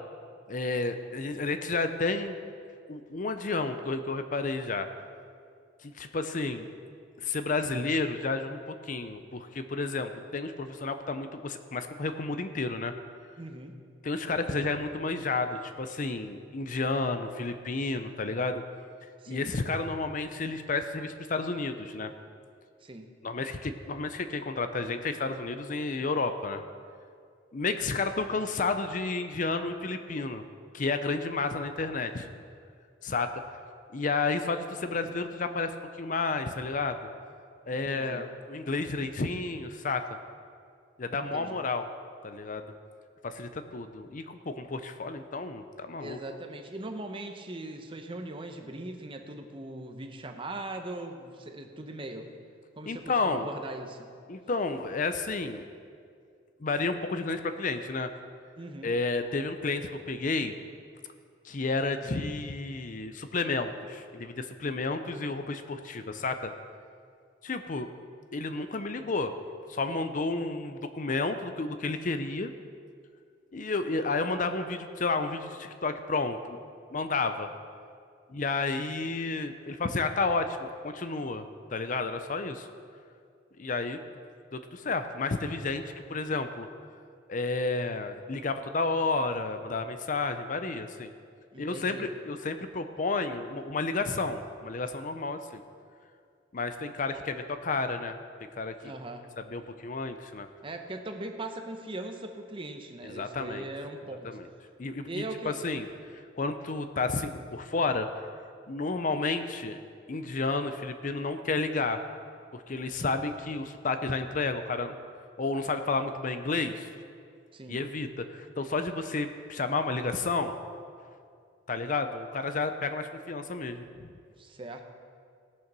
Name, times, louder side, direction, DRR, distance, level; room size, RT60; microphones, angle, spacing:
voice 1, 0.5-2.4 2.9-4.9 5.8-6.7 7.2-12.9 14.0-18.6 19.3-22.1 23.2-26.6 27.5-30.4 30.7-32.3 33.0-33.4 33.9-37.0 37.7-40.2 41.0-41.9 42.2-42.7 43.2-46.2 52.8-53.5 54.3-55.6 56.6-58.1 58.8-60.5 61.4-66.5 67.4-67.9 68.3-69.3 69.7-72.5 73.5-76.6 76.9-77.5 78.3-81.5 81.7-82.7 83.6-84.0 84.5-86.7 87.3-91.1 91.6-95.6 96.5-98.2 98.5-98.7 99.4-100.5 103.0-103.7 104.2-104.4 104.8-108.1 108.7-109.8 110.1-112.0 112.5-115.0 115.4-116.9 117.7-120.6 121.7-124.1, left 3 dB, 40° left, 9 dB, 0.6 m, -31 dB
voice 2, 13.4-13.8 19.2-19.5 22.8-23.1 37.7-38.3 41.3-41.6 46.0-52.3 52.8-54.1 58.6-58.9 91.5-92.1 98.8-99.3 100.6-104.4 105.1-105.7 113.0-113.3 117.5-117.9 124.4-124.8, right 2 dB, 25° right, 5 dB, 0.9 m, -40 dB
17.5 x 6.6 x 6.1 m, 2.3 s
head